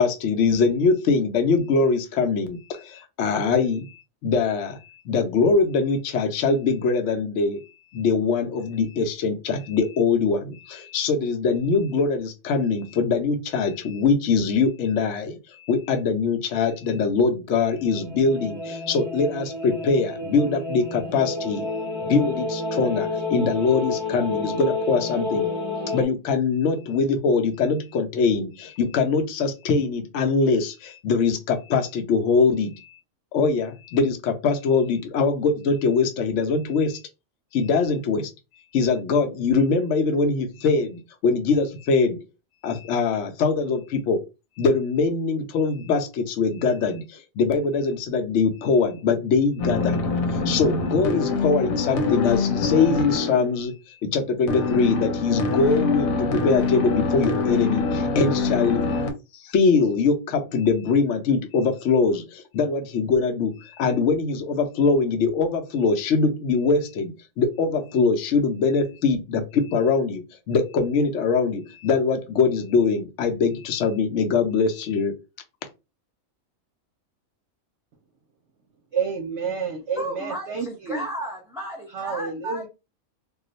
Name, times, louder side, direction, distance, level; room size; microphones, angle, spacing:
voice 1, 0.0-3.9 4.2-4.8 5.1-7.6 7.9-25.5 25.9-32.9 33.3-37.0 37.5-38.3 38.7-42.2 42.6-44.2 44.6-53.7 54.0-59.1 59.3-67.1 67.4-75.2, left 4 dB, 65° left, 0.9 m, -23 dB
sound 1, 17.7-26.0, left 2 dB, 25° left, 0.9 m, -30 dB
sound 2, 49.6-53.5 54.5-59.1, left 3 dB, 90° left, 1.1 m, -24 dB
voice 2, 78.9-81.1 81.9-82.7, right 6 dB, 65° right, 0.8 m, -29 dB
voice 3, 80.0-82.7, right 1 dB, 5° right, 0.6 m, -33 dB
2.4 x 2.2 x 3.9 m
omnidirectional pair, 1.4 m